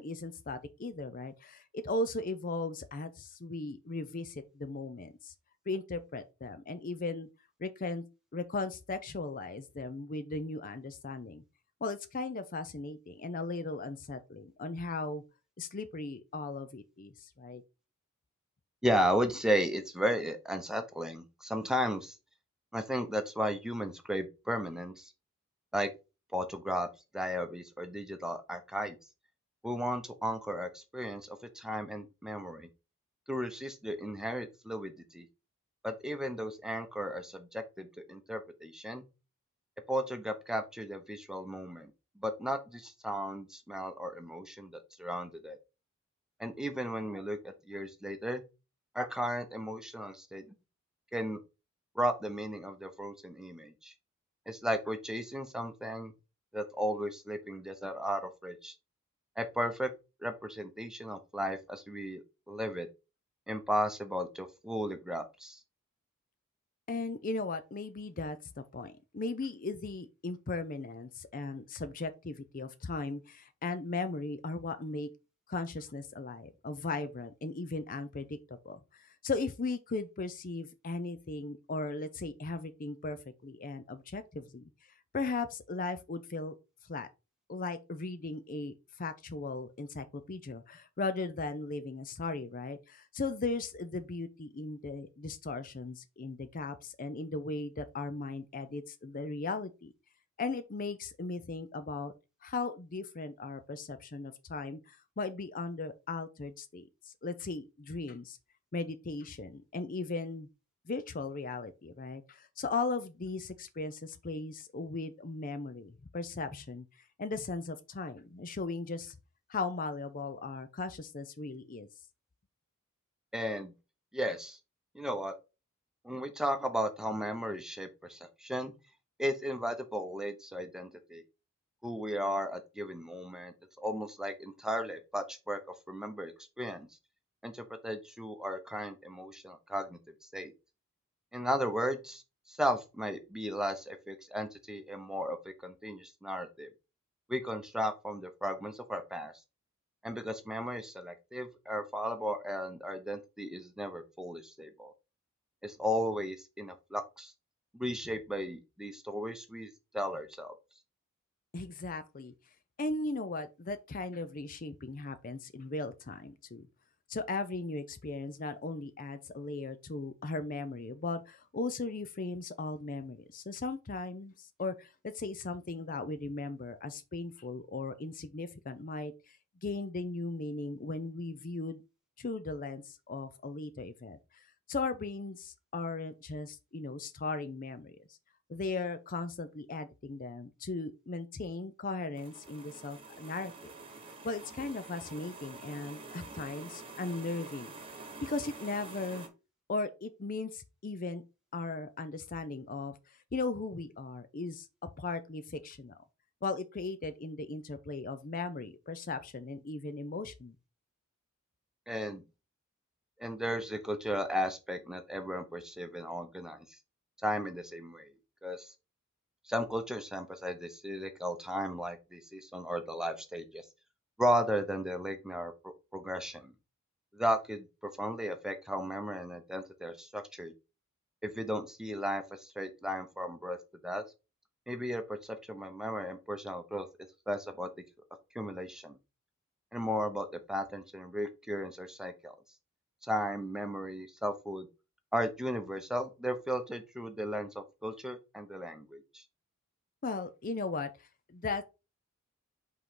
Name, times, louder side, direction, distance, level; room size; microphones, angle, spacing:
voice 1, 0.0-5.3 5.7-7.3 7.6-8.1 8.3-11.4 11.8-15.2 15.6-17.6 66.9-68.4 68.7-75.1 75.5-84.6 85.1-86.5 86.9-87.1 87.5-99.9 100.4-102.1 102.4-108.4 108.7-110.5 110.9-116.8 117.2-119.2 119.5-121.9 161.5-162.3 162.8-166.7 167.1-179.4 179.6-181.8 182.2-188.2 188.5-193.7 194.2-197.7 198.2-199.3 199.7-201.2 201.5-205.9 206.4-210.6 250.0-251.6, left 3 dB, 40° left, 0.5 m, -37 dB
voice 2, 18.8-22.2 22.7-25.1 25.7-25.9 26.3-26.9 27.1-29.0 29.6-32.7 33.3-35.3 35.8-39.1 39.9-41.9 42.2-45.6 46.4-48.4 48.9-50.5 51.1-51.4 51.9-53.9 54.5-56.1 56.5-58.7 59.4-59.9 60.2-62.9 63.5-65.6 123.3-123.7 124.1-124.6 124.9-125.3 126.0-128.7 129.2-131.2 131.8-135.6 135.9-136.9 137.4-140.0 140.3-140.5 141.3-142.2 142.5-146.7 147.3-149.3 150.0-154.9 155.6-157.3 157.7-160.5 211.9-212.2 213.2-216.6 217.2-218.1 218.4-218.7 219.5-223.6 224.2-226.5 227.1-227.7 228.0-230.5 231.2-233.6 233.8-234.0 234.7-236.9 237.3-237.7 238.3-238.9 239.7-242.3 243.1-244.7 245.1-249.2, equal, 5° right, 0.8 m, -35 dB
sound 1, 192.1-199.3, right 3 dB, 25° right, 1.3 m, -48 dB
5.6 x 3.9 x 4.6 m
head